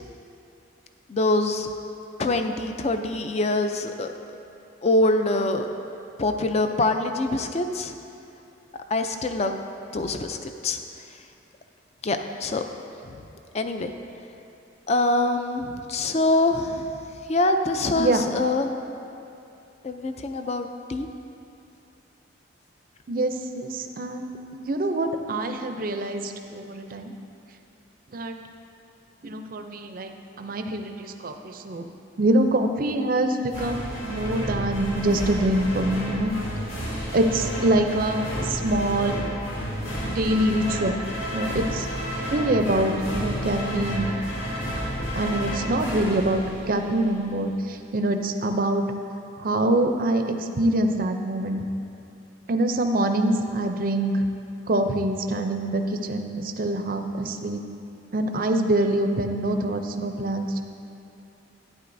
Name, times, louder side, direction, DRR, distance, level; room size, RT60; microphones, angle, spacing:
voice 1, 1.1-1.7 2.2-4.1 4.8-5.7 6.2-7.9 8.9-9.6 9.9-10.8 12.0-12.6 13.1-13.3 13.5-13.9 14.9-16.9 17.3-18.8 19.8-21.1, left 2 dB, 30° left, 6 dB, 0.4 m, -24 dB
voice 2, 17.9-18.3 23.1-27.1 28.1-28.4 29.2-31.9 32.2-36.3 37.1-39.2 40.0-41.0 41.3-41.9 42.3-44.1 45.2-48.8 49.4-51.6 52.5-54.3 54.7-57.6 58.1-60.6, right 1 dB, 45° right, 6 dB, 0.5 m, -25 dB
sound 1, 33.5-47.1, equal, 80° left, 2.3 m, -31 dB
11.5 x 9.4 x 2.6 m, 2.7 s
head